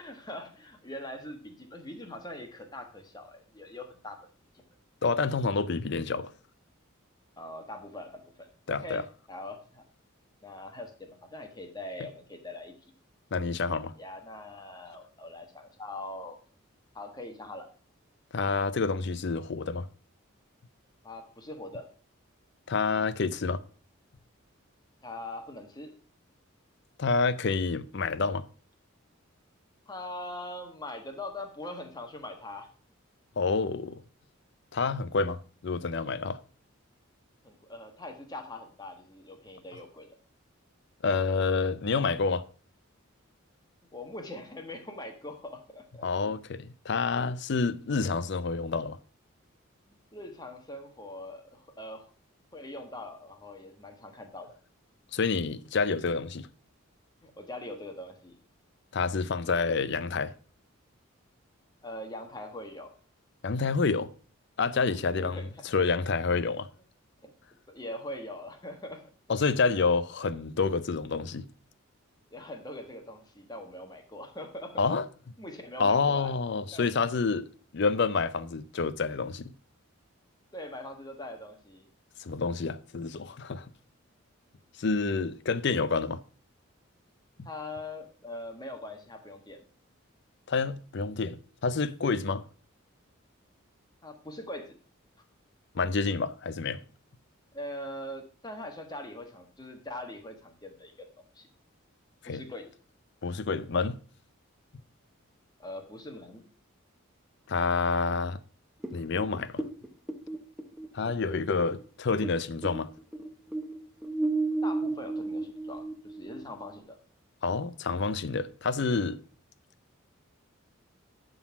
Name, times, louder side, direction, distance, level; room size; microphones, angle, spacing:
voice 1, 0.0-4.2 7.4-9.8 10.4-12.7 14.0-16.4 16.9-17.7 21.0-21.9 25.0-25.9 29.9-32.7 37.4-40.2 43.9-46.1 49.9-52.1 52.5-54.6 57.2-58.3 61.8-62.9 64.9-65.8 67.2-67.3 67.7-69.4 72.3-74.9 75.4-76.3 76.7-76.9 80.5-81.9 85.7-85.9 87.4-89.6 94.0-94.7 97.5-101.1 101.3-101.5 102.3-102.7 105.6-106.5 114.6-117.0, left 1 dB, 20° left, 1.2 m, -42 dB
voice 2, 5.0-6.3 8.7-9.0 13.3-13.9 18.3-19.9 22.7-23.6 27.0-28.5 33.4-34.0 34.7-36.4 41.0-42.4 46.0-49.0 55.1-56.5 58.9-60.3 63.4-64.1 64.6-66.7 69.3-71.5 74.8-75.1 75.8-77.5 77.7-79.5 82.2-83.7 84.8-86.2 90.5-92.4 95.7-96.8 102.2-102.4 103.2-104.0 107.5-108.4 108.9-109.7 110.9-112.9 117.4-119.2, left 4 dB, 55° left, 0.5 m, -28 dB
sound 1, 108.8-112.4 112.6-116.8, right 2 dB, ahead, 0.7 m, -33 dB
11.0 x 4.0 x 5.8 m
head